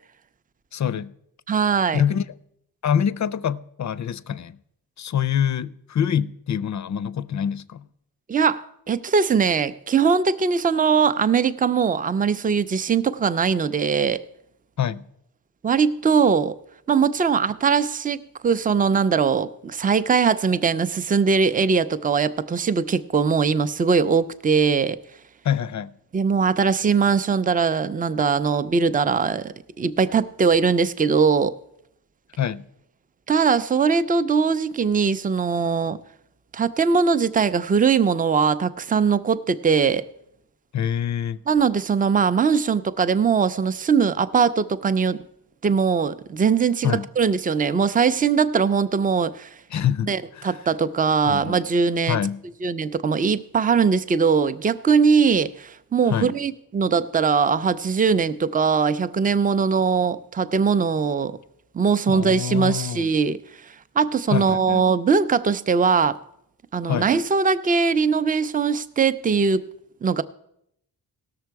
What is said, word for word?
それ、はい。逆にアメリカとかはあれですかね。そういう古いっていうものはあんま残ってないんですか？いや、えっとですね、基本的にそのアメリカもあんまりそういう地震とかがないので、はい。割と、まあもちろん新しくそのなんだろう、再開発みたいな進んでるエリアとかはやっぱ都市部結構もう今すごい多くて、はいはいはい。で、もう新しいマンションだら、なんだ、あの、ビルだら、いっぱい建ってはいるんですけど、はい。ただ、それと同時期に、その、建物自体が古いものはたくさん残ってて、へえ。なので、その、まあ、マンションとかでも、その住むアパートとかによっても、全然違はい。ってくるんですよね。もう最新だったら、本当もう、ね、経ったとか、まあ、もじゅうねん、う、はい。築じゅうねんとかもいっぱいあるんですけど、逆にもうはい。古いのだったらはちじゅうねんとかひゃくねんものの建物もあ存在しますあ。し、あとそはいはいはい。の文化としては、あのはい。内装だけリノベーションしてっていうのが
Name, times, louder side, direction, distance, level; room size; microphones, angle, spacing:
voice 1, 0.7-1.1 1.9-2.2 2.8-4.6 5.0-7.9 14.8-15.1 25.4-25.9 32.4-32.7 40.7-41.4 46.8-47.1 49.7-50.6 51.3-51.6 52.1-52.4 56.1-56.4 62.1-63.1 64.3-64.9 66.8-67.2, left 9 dB, 50° left, 0.4 m, -25 dB
voice 2, 1.5-2.0 8.3-14.2 15.6-16.5 16.9-25.0 26.1-31.6 33.3-36.0 36.5-40.0 41.5-45.2 45.6-49.5 50.1-52.2 52.6-61.4 61.7-63.4 64.0-66.2 66.7-69.6 70.0-70.2, right 5 dB, 20° right, 0.4 m, -21 dB
17.5 x 6.8 x 4.6 m
wide cardioid pair, 110°, 39 cm